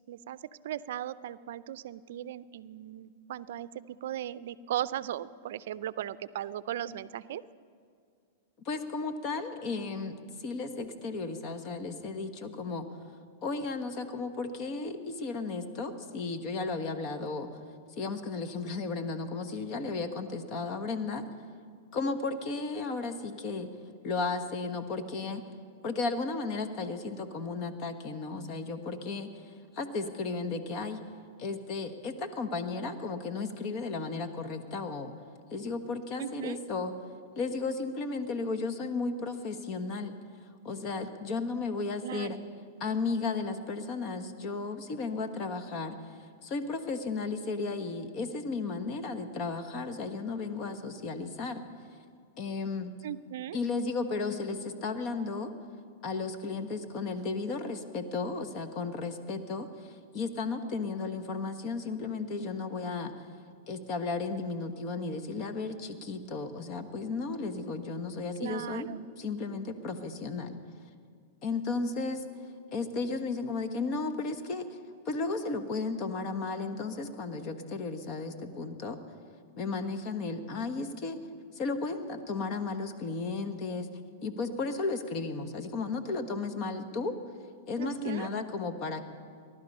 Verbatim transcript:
¿Les has expresado tal cual tu sentir en en cuanto a ese tipo de de cosas o, por ejemplo, con lo que pasó con los mensajes? Pues como tal, em, sí les he exteriorizado, o sea, les he dicho como, oigan, o sea, como, ¿por qué hicieron esto? Si yo ya lo había hablado, sigamos con el ejemplo de Brenda, ¿no? Como si yo ya le había contestado a Brenda, como, ¿por qué ahora sí que lo hacen? O por qué, porque de alguna manera hasta yo siento como un ataque, ¿no? O sea, yo, ¿por qué hasta escriben de que, ay, este, esta compañera como que no escribe de la manera correcta? O les digo, ¿por qué hacer Ujú. eso? Les digo, simplemente, le digo, yo soy muy profesional, o sea, yo no me voy a Claro. hacer amiga de las personas, yo si vengo a trabajar, soy profesional y seria y esa es mi manera de trabajar, o sea, yo no vengo a socializar. Em, Ujú. y les digo, pero se les está hablando a los clientes con el debido respeto, o sea, con respeto, y están obteniendo la información. Simplemente yo no voy a este, hablar en diminutivo ni decirle, a ver, chiquito. O sea, pues no, les digo, yo no soy así, yo soy Claro. simplemente profesional. Entonces, este, ellos me dicen como de que no, pero es que, pues luego se lo pueden tomar a mal. Entonces, cuando yo he exteriorizado este punto, me manejan el, ay, es que se lo pueden ta- tomar a mal los clientes y pues por eso lo escribimos, así como no te lo tomes mal tú, es más que Ujú. nada como para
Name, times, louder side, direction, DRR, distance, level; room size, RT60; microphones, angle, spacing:
voice 1, 0.1-0.4 0.6-7.4 36.2-36.6 42.0-42.4 53.0-53.6 68.4-69.0 87.8-88.3, right 11 dB, 70° right, 16 dB, 0.4 m, -37 dB
voice 2, 8.6-12.9 13.4-17.5 18.0-21.2 21.9-23.7 24.0-25.4 25.8-29.3 29.7-31.0 31.4-35.1 35.5-36.9 37.4-40.1 40.6-42.4 42.8-46.0 46.4-51.6 52.4-52.9 53.5-55.5 56.0-63.1 63.7-68.9 69.2-70.6 71.4-72.2 72.7-74.7 75.1-79.0 79.6-81.2 81.6-83.9 84.2-87.1 87.7-89.0, left 3 dB, 40° left, 8 dB, 1.3 m, -34 dB
19.0 x 11.5 x 5.5 m, 2.2 s
hypercardioid pair, 125°, 0 cm